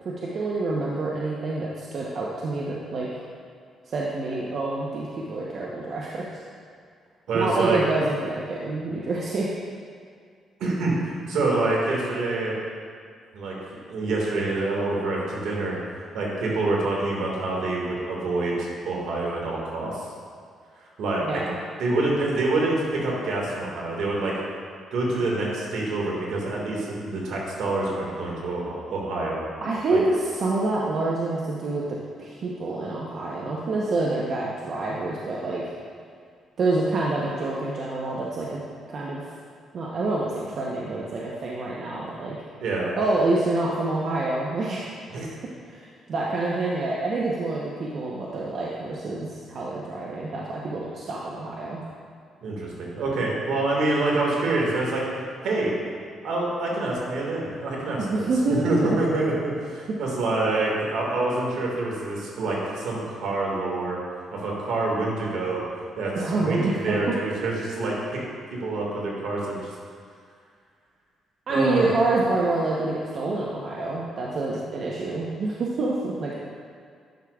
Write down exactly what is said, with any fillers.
particularly remember anything that stood out to me that, like, said to me, "Oh, these people are terrible drivers." But Not it's like it like does in Connecticut and New Jersey. So, like, yesterday like, yesterday, uh, over at to dinner, like, people were talking about how they would avoid Ohio at all costs. Yeah. Like, they wouldn't pi they wouldn't pick up gas in Ohio, they would, like, go to the next state over because at least the the tax dollars weren't going to Oho Ohio. I think Like some of that largely has to do with the people in Ohio, not necessarily they're bad drivers, but, like, there's a kind of, like, a joke in general that's, like, a kind of not I don't wanna say trending, but it's, like, a thing right now that, like, Yeah. "Oh, at least you're not from Ohio." Like, that kind of thing. I I think it's more, like, the people and what they're like versus how they're driving. That's why people don't stop in Ohio. Interesting. Okay. Well, I mean, like, I was curious. I was like, "Hey, I'll I can ask Maylin. I can ask this." I was like, I I wasn't sure if there was this, like, some car lore of a car Wendigo that's Oh my waiting there to god. just, like, pick people up with their cars and just I mean, your car is probably more likely to get stolen in Ohio. That's a an issue. Like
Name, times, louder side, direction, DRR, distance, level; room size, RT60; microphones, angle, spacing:
voice 1, 0.0-3.1 3.8-6.2 7.3-9.5 21.2-21.6 29.6-31.8 32.2-35.6 36.6-38.6 38.9-39.3 39.7-42.4 43.0-44.9 45.7-51.8 58.0-59.0 66.1-67.0 71.5-76.3, right 2 dB, 55° right, -4 dB, 0.8 m, -27 dB
voice 2, 7.3-7.8 10.6-12.5 13.3-13.6 13.9-15.8 16.1-20.1 21.0-21.3 21.8-24.4 24.9-29.4 29.9-30.0 42.6-42.9 45.1-45.3 52.4-55.0 55.4-55.7 56.2-64.0 64.3-65.6 66.0-66.6 66.8-68.2 68.6-69.7 71.5-71.9, right 2 dB, 80° right, -3 dB, 1.7 m, -26 dB
10.5 x 6.3 x 2.3 m, 2.1 s
cardioid pair, 90°, 0 cm